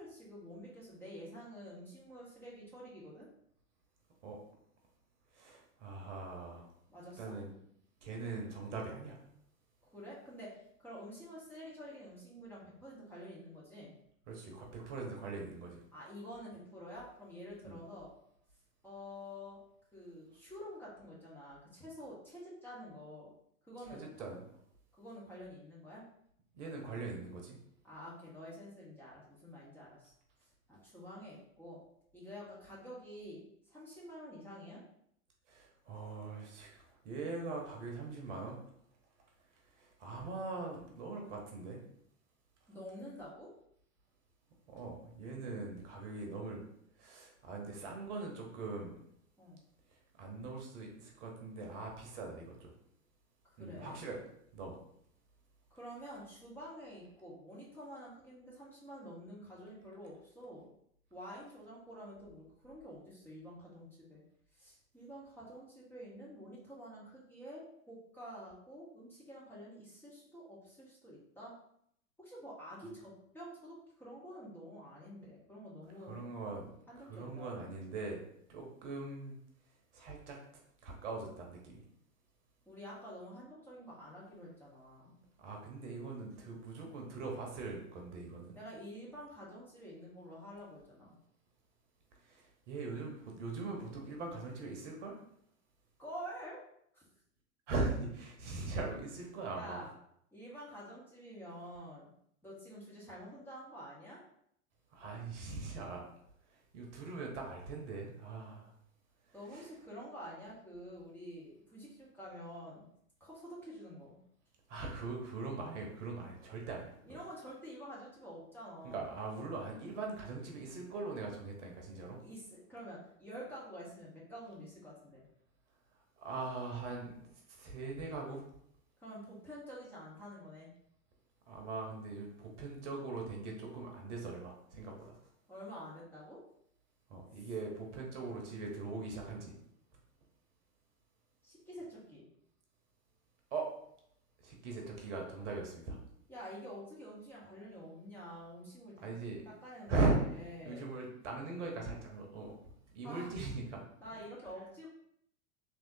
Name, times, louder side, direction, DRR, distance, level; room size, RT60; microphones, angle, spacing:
voice 1, 0.0-3.3 6.9-7.3 9.9-14.0 15.9-18.1 18.8-19.6 19.9-23.3 23.7-24.0 25.0-26.1 27.8-30.1 30.7-31.8 32.1-34.8 42.7-43.5 49.4-49.6 53.4-54.0 55.7-60.7 61.1-64.2 64.5-71.5 72.2-76.3 76.9-77.6 82.7-85.2 88.5-91.2 96.0-96.6 96.9-97.0 99.5-99.9 100.3-102.1 102.4-104.2 109.3-112.9 113.2-114.2 117.0-119.1 122.2-125.3 129.0-130.7 135.5-136.4 137.4-137.5 141.4-142.3 146.3-149.1 149.4-150.9 153.0-153.3 154.0-154.9, equal, 5° left, -7 dB, 1.2 m, -49 dB
voice 2, 5.3-6.7 7.2-7.5 8.0-9.2 14.3-15.8 17.6-17.8 24.0-24.5 26.5-27.6 35.5-38.6 39.7-41.8 44.7-46.6 47.0-49.0 50.2-52.7 53.6-54.2 54.5-54.8 76.0-76.7 77.0-78.2 78.5-79.4 79.9-80.4 80.8-81.8 85.4-88.6 92.2-95.1 97.7-99.8 104.9-106.1 106.5-108.7 109.5-109.6 114.7-117.2 118.8-122.2 126.2-128.4 131.5-135.2 137.1-139.6 143.5-143.7 144.4-146.0 149.0-149.6 149.9-152.6 152.9-153.8, right 3 dB, 60° right, 1 dB, 1.0 m, -40 dB
3.6 x 3.1 x 2.6 m, 0.71 s
figure-of-eight pair, 95°, 41 cm